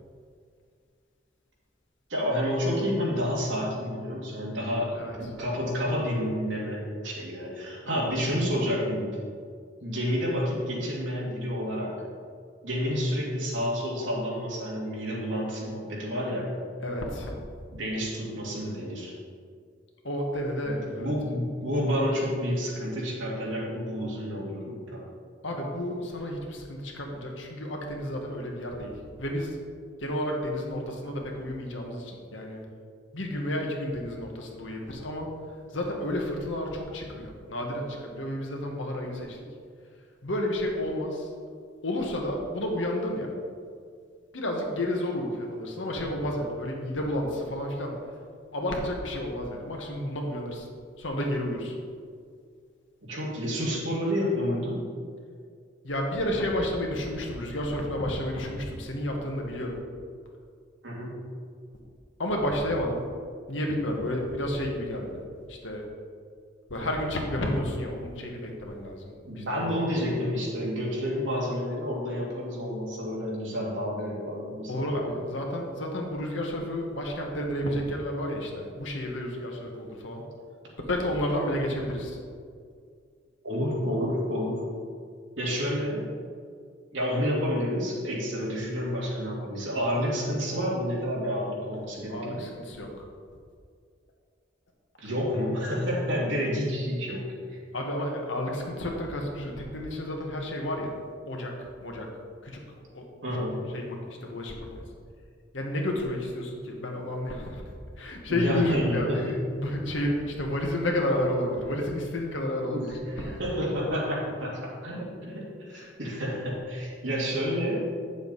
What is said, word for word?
Ya, hani, o çok iyi, böyle, daha sakin oluyoruz. Hani, daha kafa kafa dinleme şeyleri. Ha, bir şunu soracaktım. Gemide vakit geçirmeyen biri olarak geminin sürekli sağa sola sallanması, hani, o mide bulantısı muhabbeti var ya, Evet. deniz tutması mı denir? O denir, evet, Bu evet. bu bana çok büyük sıkıntı çıkartacak mı bu uzun yolculukta? Abi bu sana hiçbir sıkıntı çıkartmayacak çünkü Akdeniz zaten öyle bir yer değil ve biz genel olarak denizin ortasında da pek uyumayacağımız için yani bir gün veya iki gün denizin ortasında uyuyabiliriz ama zaten öyle fırtınalar çok çıkmıyor. Nadiren çıkabiliyor ve biz zaten bahar ayını seçtik. Böyle bir şey olmaz. Olursa da buna uyandın ya birazcık geri zor uykuya dalırsın ama şey olmaz yani böyle mide bulantısı falan filan abartacak bir şey olmaz yani. Maksimum bundan uyanırsın. Sonra da geri uyursun. Çok iyi. Su sporları yapıyor muydun? Ya bir ara şeye başlamayı düşünmüştüm. Rüzgar sörfüne başlamayı düşünmüştüm. Senin yaptığını da biliyorum. Hı hı. Ama başlayamadım. Niye bilmiyorum. Böyle biraz şey gibi geldi. İşte böyle her gün çıkıp yapamıyorsun ya. Onun şeyini beklemen lazım. Bizde Ben de onu diyecektim işte. Götürelim malzemeleri orada yaparız olmasa böyle güzel dalga yakalarız. olur abi. Zaten zaten bu rüzgar sörfü başkentte edilebilecek yerler var ya işte. Bu şehirde rüzgar sörfü olur falan. Belki onlardan bile geçebiliriz. Olur, olur, olur. Ya şöyle, ya onu yapabiliriz. Ekstra düşünüyorum başka ne yapabiliriz. Ağırlık sıkıntısı var mı? Ne kadar bir ağırlık olması Ağırlık gerekiyor? sıkıntısı yok. Yok mu? Direkt hiç hiç yok. Abi ama ağırlık sıkıntısı yoktur kastım şu. Teknenin içinde zaten her şey var ya. Ocak, ocak, küçük o Hı hı. şey makine işte bulaşık makinesi. Yani ne götürmek istiyorsun ki? Ben o anlayamadım. Şey gibi düşündüm Yani ya. Şey işte valizin ne kadar ağır olabilir? Valizin istediği kadar ağır olabilir. ya şöyle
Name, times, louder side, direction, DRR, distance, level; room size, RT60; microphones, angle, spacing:
voice 1, 2.1-9.1 9.8-11.9 12.6-16.5 17.7-19.2 20.6-20.7 21.0-25.0 53.0-54.8 60.8-61.2 69.2-75.1 83.4-84.6 85.4-86.0 86.9-92.4 95.0-97.3 103.2-103.6 108.3-109.3 112.7-117.8, equal, 80° right, -5 dB, 2.5 m, -29 dB
voice 2, 16.8-17.3 20.0-21.1 25.4-28.9 29.2-29.6 30.0-32.6 33.1-35.3 35.7-39.4 40.2-41.3 41.8-43.3 44.3-47.9 48.5-50.6 51.0-51.8 55.8-59.8 62.2-63.1 63.5-65.2 65.5-65.8 66.7-70.1 74.7-80.2 80.9-82.2 92.1-92.9 97.7-100.9 101.2-102.1 102.4-103.0 103.7-104.8 105.5-107.6 108.0-113.4 115.7-115.9, left 1 dB, 80° left, 1 dB, 1.5 m, -31 dB
9.0 x 7.0 x 4.1 m, 2.1 s
head